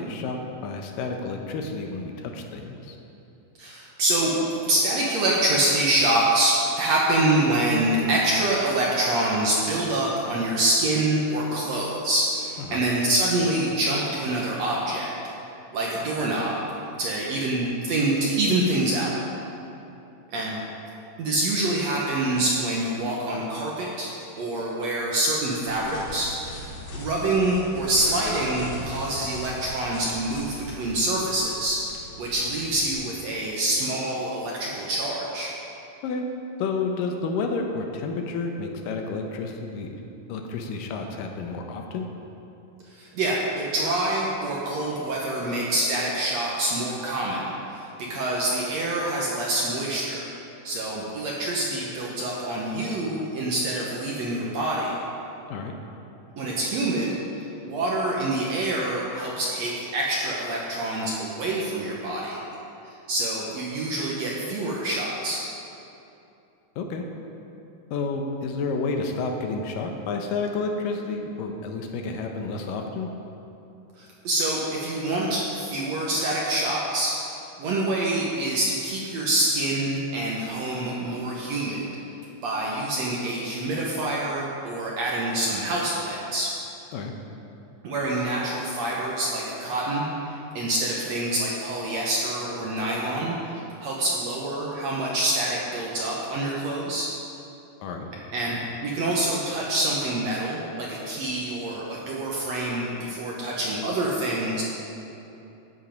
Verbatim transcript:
get shocked by static electricity when we touch things. So, static electricity shocks happen when extra electrons build up on your skin or clothes, and then suddenly jump to another object, like a doorknob, to even thing to even things out. And this usually happens when you walk on carpet or wear certain fabrics. Rubbing or sliding causes electrons to move between surfaces, which leaves you with a small electrical charge. Okay, so does the weather or temperature make static electricity electricity shocks happen more often? Yeah, dry or cold weather makes static shocks more common because the air has less moisture, so electricity builds up on you instead of leaving your body. All right. When it's humid, water in the air helps take extra electrons away from your body, so you usually get fewer shocks. Okay. So, is there a way to stop getting shocked by static electricity, or at least make it happen less often? So, if you want fewer static shocks, one way is to keep your skin and home more humid by using a humidifier or adding some houseplants. Alright. Wearing natural fibers like cotton instead of things like polyester or nylon helps lower how much static builds up on your clothes. Alright. And you can also touch something metal, like a key or a door frame, before touching other things.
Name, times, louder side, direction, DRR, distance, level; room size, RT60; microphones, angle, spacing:
voice 1, 0.0-3.0 12.7-12.9 36.0-36.3 36.6-40.0 40.3-42.1 55.5-55.7 66.8-67.0 67.9-73.1 86.9-87.1 97.8-98.1, left 4 dB, 75° left, 3 dB, 2.4 m, -30 dB
voice 2, 3.6-4.4 4.7-15.1 15.7-16.6 17.0-19.1 20.3-20.6 21.2-26.3 26.9-31.8 32.2-35.5 42.9-50.3 50.6-54.9 56.4-62.4 62.8-65.4 74.0-81.8 82.4-86.5 87.8-93.4 93.8-97.1 98.3-104.6, right 1 dB, 65° right, -4 dB, 1.8 m, -26 dB
sound 1, 25.7-32.9, left 1 dB, 60° left, 1.3 m, -40 dB
sound 2, 27.9-33.6, equal, 85° right, 3.7 m, -45 dB
12.0 x 8.3 x 5.1 m, 2.8 s
omnidirectional pair, 4.1 m